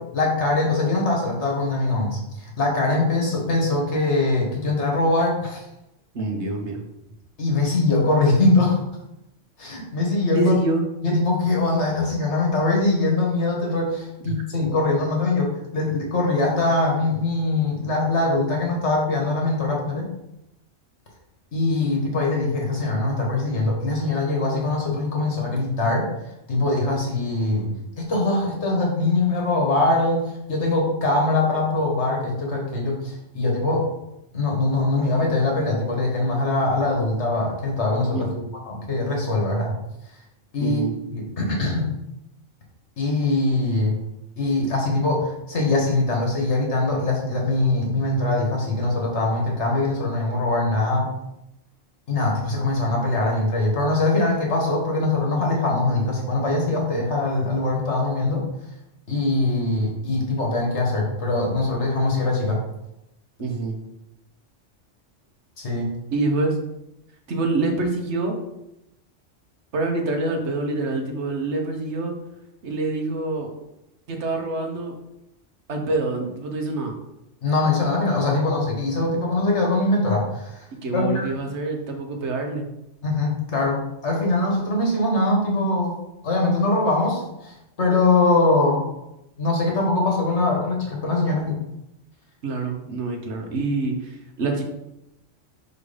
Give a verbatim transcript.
la Karen, o sea, yo no estaba sola, estaba con una amiga más. La Karen pensó, pensó que, que yo entré a robar Mm, Dios mío. y me siguió corriendo. Me siguió ¿Qué sé corriendo. yo? Yo tipo, ¿qué onda? Esta señora me está persiguiendo, miedo, terror. Y seguí corriendo, no te yo. Le, le corrí hasta mi, mi- la, la adulta que nos estaba cuidando, la mentora, ponele. Y tipo ahí le dije, esta señora nos está persiguiendo. Y la señora llegó así con nosotros y comenzó a gritar. Tipo dijo así, estos dos, estos dos niños me robaron, yo tengo cámara para probar esto que aquello. Y yo tipo, no, no, no, no me iba a meter en la pelea, tipo le dije más a la, a la adulta que estaba con nosotros, Mm, bueno, que resuelva, ¿verdad? Y, mm, y, y así tipo, seguía así gritando, seguía gritando. Y la, la- mi, mi mentora dijo así que nosotros estábamos en intercambio y que nosotros no íbamos a robar nada. Y nada, tipo, se comenzaron a pelear ahí entre ellos. Pero no sé al final qué pasó, porque nosotros nos alejamos. Nos dijo así, bueno, váyanse a ustedes al, al lugar que estaban durmiendo y, y tipo, vean qué hacer. Pero nosotros le dejamos ir a la chica. ujú. Sí. Y después, tipo, le persiguió para gritarle al pedo, literal. Tipo, le persiguió y le dijo que estaba robando al pedo. Tipo, no hizo nada. No, no hizo nada al final. O sea, tipo, no sé qué hizo, tipo, no se quedó con mi mentora. Y que Pero, bueno, lo que iba a hacer tampoco pegarle. ujú, claro, al final nosotros no hicimos nada, tipo, obviamente nos robamos, pero no sé qué tampoco pasó con la, con la chica, con la señora. Claro, no, y claro. Y la chica.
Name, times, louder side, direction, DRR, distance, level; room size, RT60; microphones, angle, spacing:
voice 1, 0.1-5.6 7.4-8.8 9.6-10.5 11.0-20.1 21.5-26.1 26.5-27.7 28.0-30.2 30.5-33.8 34.3-38.3 38.6-39.7 40.5-40.8 41.1-41.9 43.0-44.0 44.4-51.1 52.1-58.4 59.1-62.6 65.6-65.9 77.4-80.6 80.9-81.3 83.0-85.9 86.2-88.8 89.4-91.6, left 2 dB, 65° left, -1 dB, 1.8 m, -22 dB
voice 2, 6.1-6.8 10.3-10.8 14.2-14.3 38.1-38.5 40.6-40.9 63.4-63.8 66.1-66.6 67.3-68.3 69.7-72.1 72.6-73.5 74.1-74.9 75.7-76.9 80.8-82.6 92.4-94.6, right 3 dB, 65° right, 2 dB, 1.4 m, -26 dB
4.9 x 4.5 x 5.1 m, 0.88 s
omnidirectional pair, 1.3 m